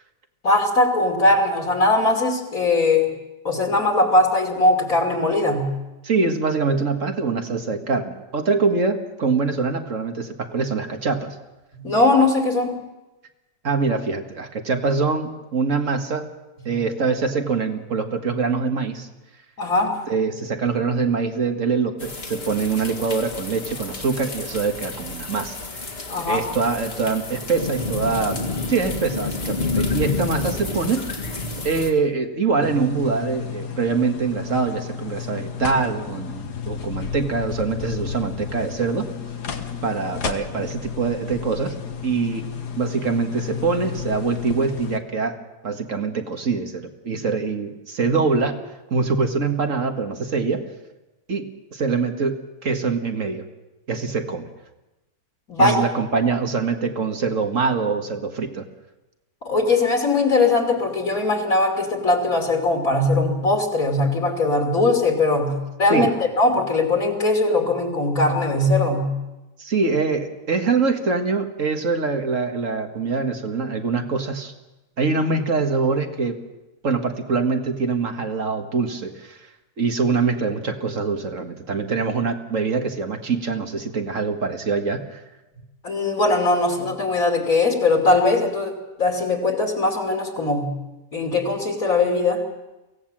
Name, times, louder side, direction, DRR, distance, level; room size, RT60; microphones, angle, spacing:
voice 1, 0.4-3.1 3.4-5.7 11.7-12.8 16.6-16.7 19.6-20.0 26.1-26.4 48.9-49.0 55.5-55.8 59.4-69.2 85.8-90.7 91.1-92.4, left 2 dB, 55° left, 2 dB, 3.2 m, -20 dB
voice 2, 6.0-11.4 13.6-16.3 16.7-19.1 20.1-25.9 26.3-28.4 28.7-31.1 31.6-39.1 39.8-41.7 42.0-45.4 45.6-48.6 48.9-50.7 51.3-53.5 53.9-54.5 55.6-58.7 65.9-66.1 69.6-74.5 75.0-76.4 76.8-79.5 79.8-85.2, right 4 dB, 50° right, 5 dB, 2.0 m, -24 dB
sound 1, 22.0-31.9, left 3 dB, 35° left, 2.0 m, -30 dB
sound 2, 32.6-45.0, left 7 dB, 70° left, 1.9 m, -32 dB
24.0 x 17.0 x 7.6 m, 1.0 s
omnidirectional pair, 1.8 m